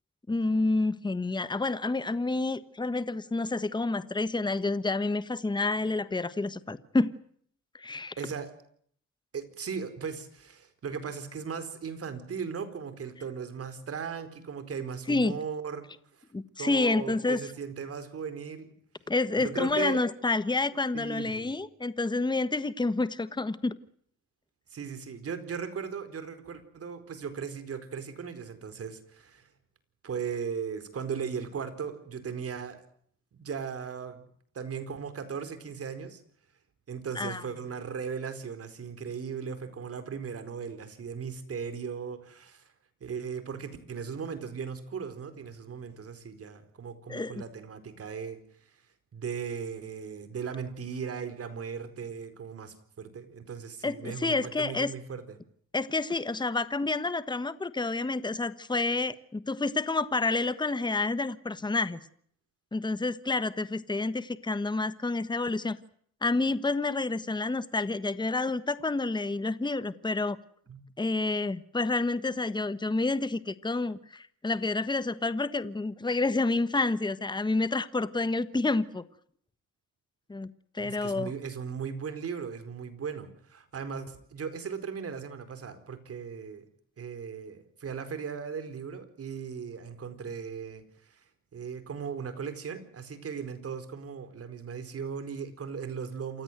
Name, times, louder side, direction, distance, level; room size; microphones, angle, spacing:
voice 1, 0.3-7.1 7.7-8.2 15.1-15.4 16.3-17.4 19.1-23.7 37.1-37.4 47.1-47.4 53.8-54.9 55.7-62.0 62.7-65.8 66.2-70.4 71.0-79.0 80.3-81.3, left 3 dB, 15° left, 1.4 m, -29 dB
voice 2, 8.2-8.5 9.3-15.8 16.6-18.7 19.4-20.0 20.9-21.5 24.7-29.5 30.0-32.8 33.3-34.2 34.5-36.2 36.9-42.6 43.0-48.4 49.1-55.2 70.7-70.8 80.8-86.6 87.0-91.2 91.5-96.4, right 6 dB, 50° right, 4.6 m, -37 dB
28.0 x 16.0 x 9.3 m
cardioid pair, 90°, 30 cm